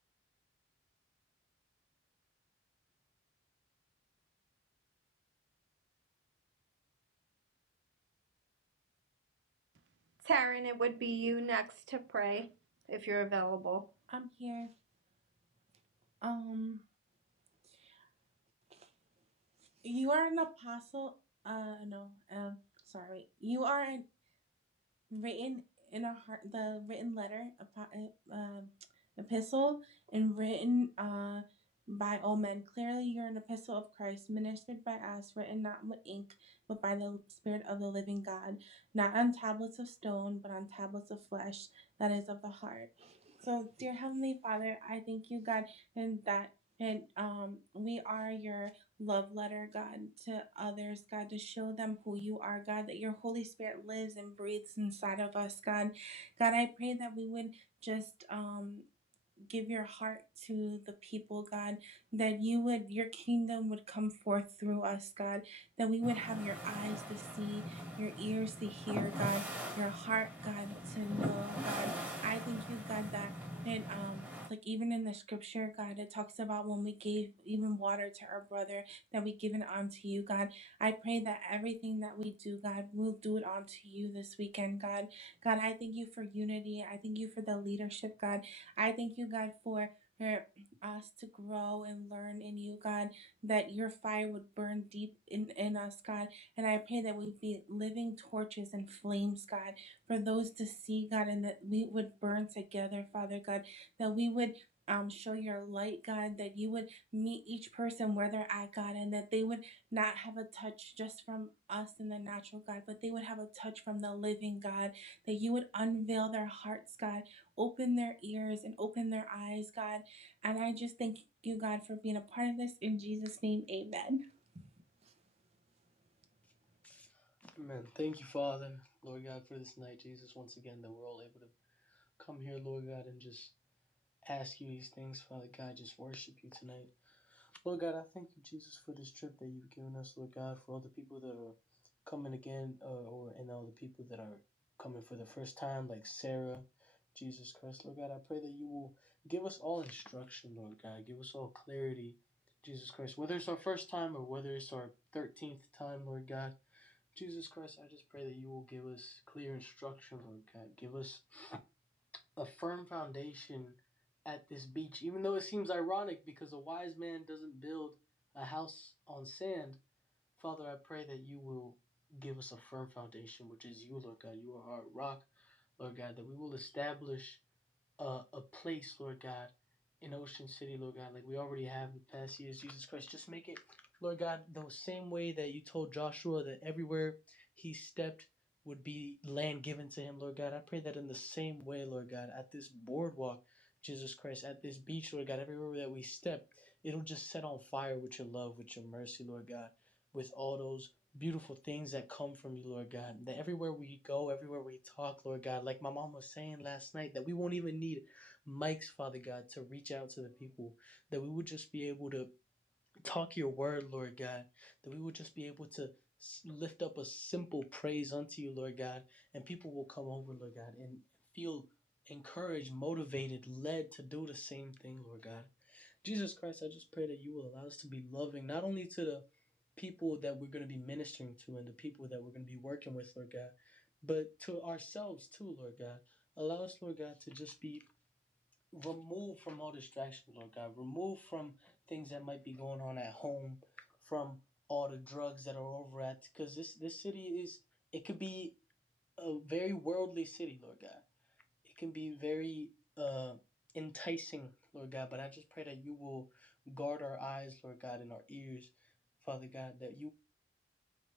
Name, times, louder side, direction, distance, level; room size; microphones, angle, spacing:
voice 1, 10.2-12.5 12.9-13.9, right 4 dB, 85° right, 0.5 m, -34 dB
voice 2, 14.1-14.7 16.2-16.8 17.9-18.0 19.8-21.1 21.4-22.6 22.9-24.0 25.1-25.6 25.9-27.5 27.8-28.7 29.2-31.4 31.9-37.2 37.4-46.5 46.8-48.7 49.0-58.8 59.4-69.4 69.8-73.3 73.6-89.9 90.2-124.3 124.6-124.7, right 1 dB, 35° right, 0.6 m, -38 dB
sound 1, 66.0-74.5, equal, 10° right, 1.5 m, -42 dB
voice 3, 127.4-131.5 131.9-133.5 134.2-141.5 142.1-144.4 144.8-152.1 152.6-161.6 162.4-163.7 164.2-167.9 168.3-169.8 170.4-171.7 172.1-177.4 178.0-179.5 180.0-188.1 188.7-199.7 200.1-200.9 201.1-212.3 213.0-215.9 216.2-221.0 221.3-221.6 222.1-229.2 229.8-236.0 236.4-237.8 238.7-243.6 244.0-244.4 244.7-247.6 247.9-248.5 249.2-251.0 251.6-252.7 253.0-253.4 253.7-258.7 259.2-260.1, left 1 dB, 10° left, 0.5 m, -44 dB
4.7 x 3.1 x 2.7 m
head